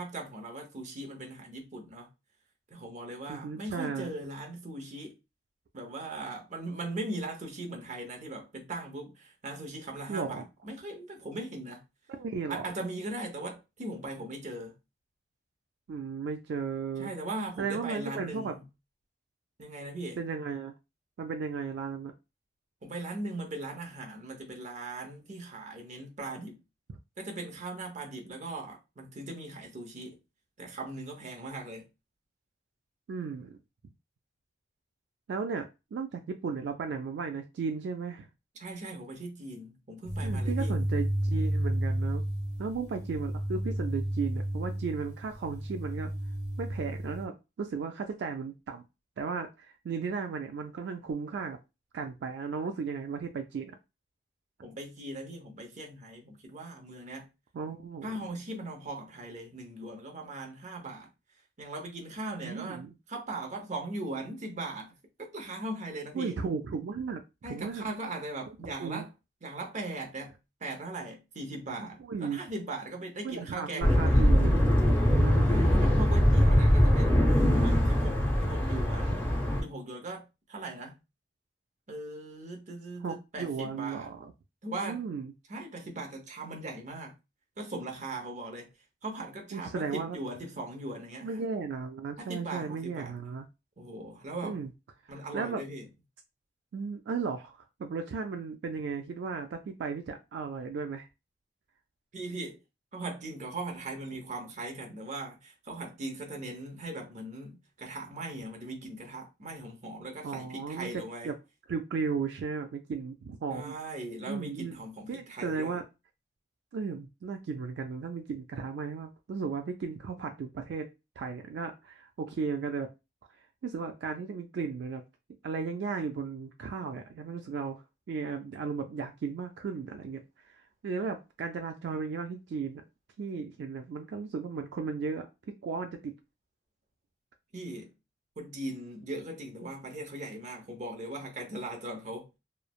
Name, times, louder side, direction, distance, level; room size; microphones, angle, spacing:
voice 1, 0.0-2.1 2.7-5.2 5.7-11.8 12.5-14.8 17.0-18.6 19.6-20.2 22.8-26.6 27.2-30.2 30.6-31.9 38.6-40.8 54.6-57.3 58.0-61.1 61.6-66.4 67.4-69.1 69.4-74.3 75.5-79.2 79.6-81.0 81.9-84.1 84.6-85.1 85.5-87.2 87.6-88.7 89.0-91.5 92.2-93.2 93.8-94.6 95.1-95.9 102.1-102.6 102.9-111.3 113.5-115.8 137.5-137.9 138.4-142.3, right 2 dB, 45° right, 0.7 m, -39 dB
voice 2, 3.3-4.1 10.1-10.4 12.1-12.6 15.9-17.1 17.6-18.5 20.2-20.7 21.2-22.1 33.1-33.6 35.3-38.3 40.2-42.2 42.6-46.1 46.6-48.8 49.2-51.6 51.9-53.8 57.5-58.1 62.4-62.9 66.2-67.8 68.8-69.1 72.0-72.4 73.2-75.5 83.0-84.3 84.8-85.3 89.5-90.2 91.2-93.5 94.4-94.7 95.3-95.6 96.7-101.1 110.2-111.3 111.7-113.7 114.3-114.7 115.1-115.8 116.7-120.9 121.2-122.9 123.6-125.0 125.4-132.8 133.2-135.3 135.6-136.1, right 5 dB, 75° right, 0.3 m, -35 dB
sound 1, 40.0-47.3, right 1 dB, 45° left, 0.9 m, -32 dB
sound 2, 73.8-79.6, equal, 10° left, 0.8 m, -22 dB
3.1 x 2.0 x 2.2 m
head